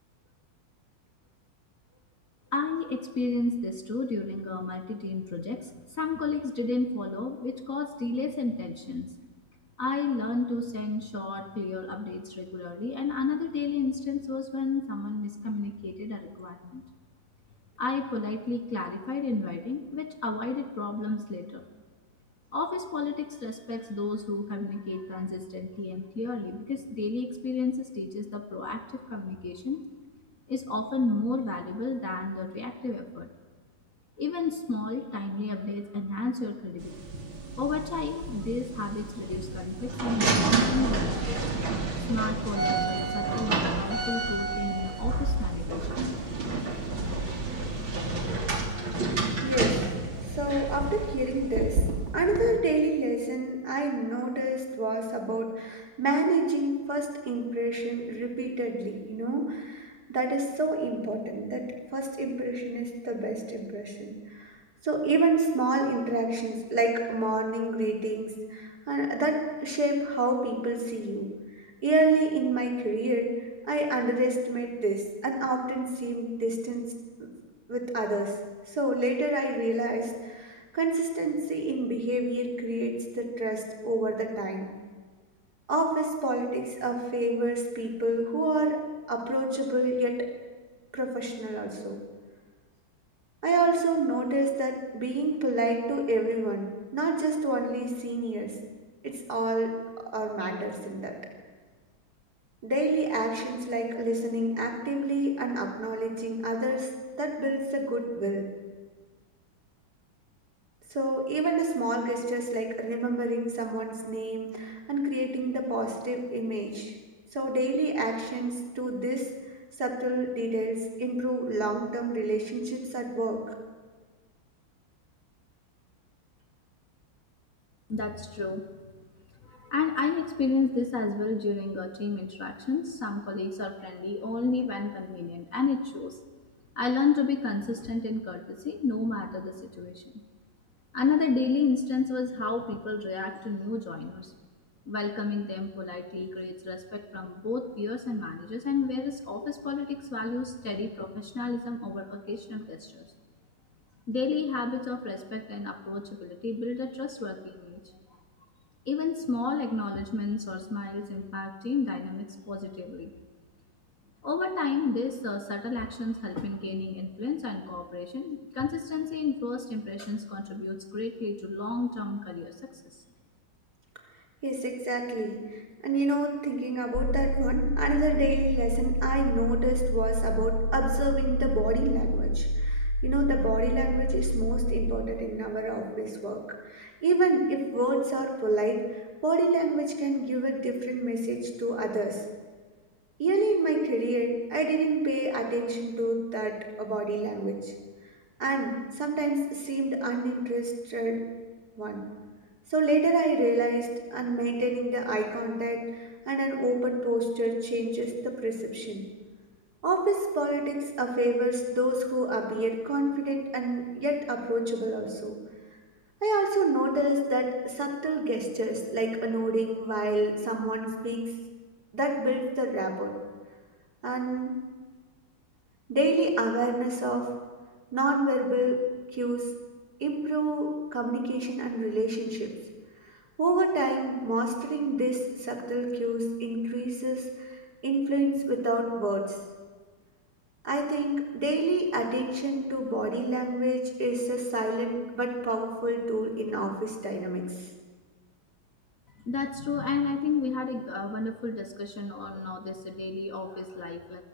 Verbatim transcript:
I experienced this too during our multi-team projects. Some colleagues didn't follow, which caused delays and tensions. I learned to send short, clear updates regularly, and another daily instance was when someone miscommunicated a requirement. I politely clarified in writing, which avoided problems later. Office politics respects those who communicate consistently and clearly because daily experiences teaches the proactive communication is often more valuable than the reactive effort. Even small, timely updates enhance your credibility. Over time, these habits reduce conflicts and strengthen relationships. Smart folders are such a powerful tool in office navigation. Yes. So after hearing this, another daily lesson I noticed was about managing first impression repeatedly. You know, that is so important. That first impression is the best impression. So even small interactions like morning greetings uh, that shape how people see you. Early in my career, I underestimate this and often seem distanced with others. So later I realized consistency in behavior creates the trust over the time. Office politics uh, favors people who are approachable yet professional also. I also noticed that being polite to everyone, not just only seniors, it's all uh, matters in that. Daily actions like listening actively and acknowledging others that builds a goodwill. So even the small gestures like remembering someone's name and creating the positive image. So daily actions to this subtle details improve long-term relationships at work. That's true. And I experienced this as well during our team interactions. Some colleagues are friendly only when convenient, and it shows. I learned to be consistent in courtesy no matter the situation. Another daily instance was how people react to new joiners. Welcoming them politely creates respect from both peers and managers, and whereas office politics values steady professionalism over occasional gestures. Daily habits of respect and approachability build a trustworthy image. Even small acknowledgments or smiles impact team dynamics positively. Over time, these uh, subtle actions help in gaining influence and cooperation. Consistency in first impressions contributes greatly to long term career success. Yes, exactly. And you know, thinking about that one, another daily lesson I noticed was about observing the body language. You know, the body language is most important in our office work. Even if words are polite, body language can give a different message to others. Early in my career, I didn't pay attention to that body language and sometimes seemed uninterested one. So later I realized and maintaining the eye contact and an open posture changes the perception. Office politics uh, favors those who appear confident and yet approachable also. I also noticed that subtle gestures like a nodding while someone speaks that builds the rapport and daily awareness of non-verbal cues improve communication and relationships. Over time, mastering these subtle cues increases influence without words. I think daily attention to body language is a silent but powerful tool in office dynamics. That's true, and I think we had a uh, wonderful discussion on uh, this daily office life. Like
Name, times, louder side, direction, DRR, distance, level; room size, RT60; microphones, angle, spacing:
voice 1, 2.5-9.1 9.8-16.8 17.8-21.7 22.5-29.8 30.5-33.3 34.2-36.9 37.6-41.4 42.0-46.0 127.9-128.6 129.4-136.2 136.8-140.0 140.9-144.3 144.9-153.1 154.1-157.8 158.9-163.1 164.2-173.0 249.3-254.2, left 4 dB, 45° left, 7 dB, 1.7 m, -31 dB
sound 1, 36.8-52.5, right 3 dB, 70° right, 4.1 m, -30 dB
voice 2, 49.4-49.8 50.3-51.8 52.1-64.6 64.8-71.3 71.8-76.9 77.2-77.3 77.7-78.3 78.7-84.7 85.7-88.8 89.1-90.3 90.9-92.0 93.4-98.5 99.0-99.7 100.1-101.2 102.6-106.9 107.2-108.5 110.9-116.9 117.3-119.3 119.8-123.4 174.4-192.2 193.2-197.7 198.4-201.2 201.8-202.0 202.7-209.0 209.8-215.4 216.2-221.2 221.9-223.1 224.0-224.6 225.9-227.3 227.9-228.8 229.1-229.5 230.0-232.5 233.4-239.4 240.6-247.7, right 2 dB, 50° right, 2 dB, 4.6 m, -28 dB
sound 2, 176.9-184.9, equal, 70° left, 3.3 m, -27 dB
26.5 x 23.5 x 8.0 m, 1.4 s
omnidirectional pair, 2.2 m